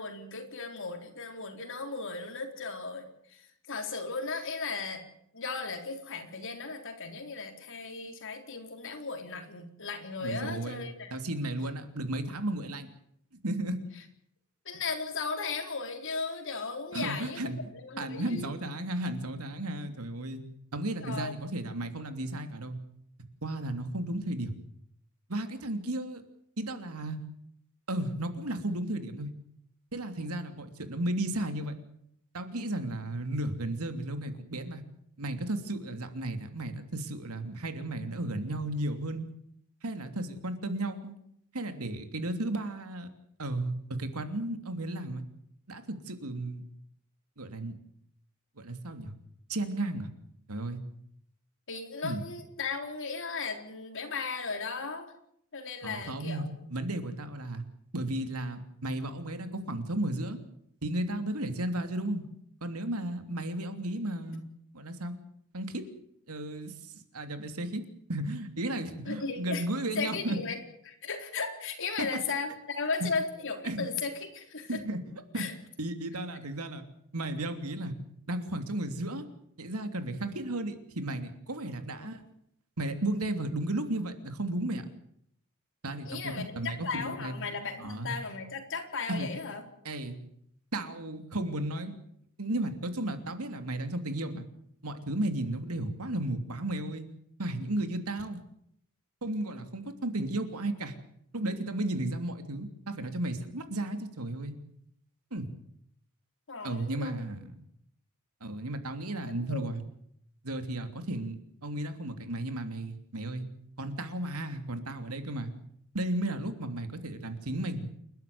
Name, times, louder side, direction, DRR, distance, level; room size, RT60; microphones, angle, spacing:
voice 1, 0.0-3.0 3.3-5.0 5.3-11.2 14.6-18.5 21.0-21.3 51.7-55.1 55.5-56.5 69.1-69.6 69.9-70.6 70.9-74.8 75.3-75.5 82.0-82.2 86.1-89.6 106.5-107.2 109.5-109.6, left 4 dB, 60° left, 5 dB, 4.1 m, -36 dB
voice 2, 10.2-10.8 11.1-12.9 13.4-13.8 16.9-17.6 18.0-20.4 20.7-22.8 23.4-24.5 25.3-26.2 26.6-27.2 27.9-29.3 29.9-31.7 32.3-34.8 35.2-39.3 39.8-41.1 41.5-43.1 43.4-45.2 45.7-46.6 47.4-47.8 48.6-49.1 49.5-50.1 50.5-50.8 52.0-52.2 55.8-56.4 56.7-57.6 57.9-60.4 60.8-62.2 62.6-64.4 64.7-65.1 65.5-65.8 66.3-67.8 68.1-70.4 72.0-72.2 73.6-73.9 74.7-75.0 75.3-75.5 75.8-76.8 77.1-77.9 78.3-79.2 79.6-82.2 82.8-84.8 85.8-87.5 87.8-88.1 89.1-89.3 89.8-90.2 90.7-92.0 92.4-94.4 94.8-97.1 97.4-98.4 99.2-100.9 101.3-104.6 105.3-105.5 106.6-107.6 108.4-109.8 110.4-113.5 113.8-115.5 115.9-117.9, right 1 dB, 90° right, 8 dB, 3.0 m, -34 dB
29.0 x 12.5 x 9.6 m, 0.71 s
head